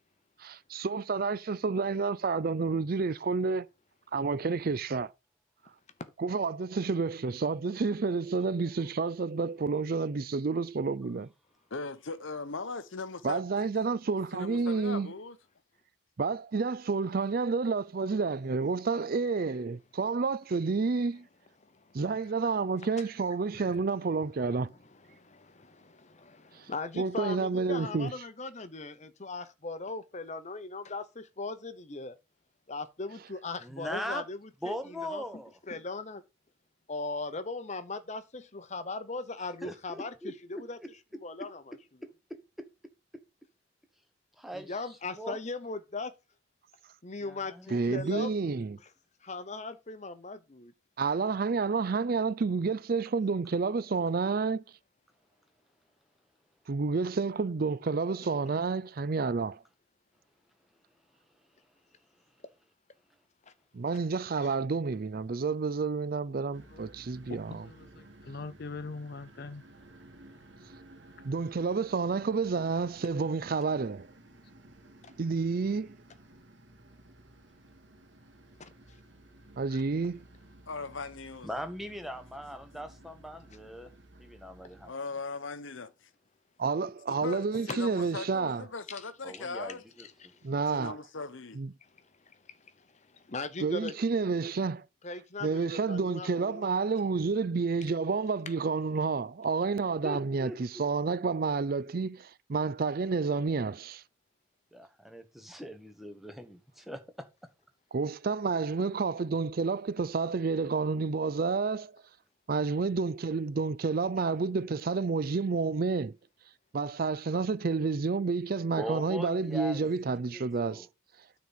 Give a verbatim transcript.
صبح ساعت هشت صبح زنگ زدم سردار نوروزی رئیس کل اماکن کشور، گفت آدرسشو بفرست. آدرسشو فرستادم بیست و چهار ساعت بعد پلم شدم، بیست و دو روز پلم بودن. ماما سینه بعد مستقیم زنگ زدم سینه مستقیم سلطانی، نبود. بعد دیدم سلطانی هم داره لات بازی در میاره. گفتم ای تو هم لات شدی؟ زنگ زدم اماکن شماره شمرونم پلم کردم. مجید گفتم اینم فهمیدی که بده همه رو توش. نگاه داده تو اخبارا و فلانا، اینا هم دستش بازه دیگه. رفته بود تو اخبارا نه زده بود که اینها بابا فلانن. آره بابا محمد دستش رو خبر بازه، از رو خبر کشیده بودتش تو بالا همشون. میگم اصلا پشمام. یه مدت میومد تو کلاب ببین همه حرف محمد بود. الان همین الان همین الان تو گوگل سرچ کن دون کلاب سوانک، تو گوگل سرچ کن دون کلاب سوانک همین الان. من اینجا خبر دو میبینم، بذار بذار ببینم برم با چیز بیام. اینا رو بیا بریم اون ور. دون کلاب سوانک رو بزن، سومین خبره. دیدی؟ حاجی آره من نیوز من میبینم، من الان دستم بنده میبینم ولی هم آره آره من دیدم. حالا حالا ببین چی سینا موسوی نوشتن. موسوی بسادت بابا نکرد یزید سینا نه موسوی. مجید ببین داره چی نوشتن. پیک نوشتن نمیکنه دون کلاب محل حضور بی‌حجابان و بی‌قانون‌ها، آقای ناامنیتی، سوانک و محلاتی منطقه نظامی است. دهنت سرویس ابراهیم. گفتم مجموعه کافه دون کلاب که تا ساعت غیر قانونی باز است. مجموعه دون کل... دون کلاب مربوط به پسر مجری مومن و سرشناس تلویزیون به یکی از مکان‌های بابا برای بی‌حجابی تبدیل شده یزید است.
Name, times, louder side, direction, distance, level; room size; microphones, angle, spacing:
voice 1, 0.4-3.7 4.1-5.1 6.2-11.3 13.2-15.1 16.2-21.3 21.9-24.7 26.5-26.7 27.0-28.1 47.7-48.8 51.0-54.6 56.7-59.6 63.7-67.7 71.2-74.1 75.2-75.9 79.6-80.2 86.6-88.6 90.4-91.0 91.6-91.7 93.6-94.9 95.4-104.0 107.9-112.0 112.5-116.2 116.7-120.9, right 4 dB, 45° right, 0.4 m, -30 dB
voice 2, 11.7-13.4 14.3-15.4 80.7-81.5 84.9-86.1 87.1-89.8 90.7-91.6, left 4 dB, 70° left, 0.9 m, -39 dB
voice 3, 21.6-22.0 22.8-22.9 23.4-23.8 24.4-32.2 32.7-35.2 35.6-36.2 36.9-40.8 41.2-41.8 44.5-46.2 47.0-48.3 48.8-48.9 49.2-50.7 63.4-63.5 75.0-75.1 78.6-79.0 79.7-79.8 83.5-83.6 84.6-84.7 87.7-87.8 88.9-89.4 90.0-90.5 91.8-93.9 95.0-96.7, left 3 dB, 35° left, 0.9 m, -40 dB
voice 4, 33.6-34.2 34.6-35.5 39.6-40.6 42.0-42.7 43.1-43.2 44.4-44.7 45.2-45.4 47.3-48.3 81.4-83.9 84.1-84.9 89.2-90.1 100.0-100.6 104.7-107.3 118.8-120.9, equal, ahead, 1.2 m, -40 dB
voice 5, 66.3-66.9 67.3-69.6, left 3 dB, 50° left, 0.5 m, -43 dB
sound 1, 66.5-84.9, right 1 dB, 60° right, 1.6 m, -55 dB
9.2 x 4.1 x 7.3 m
head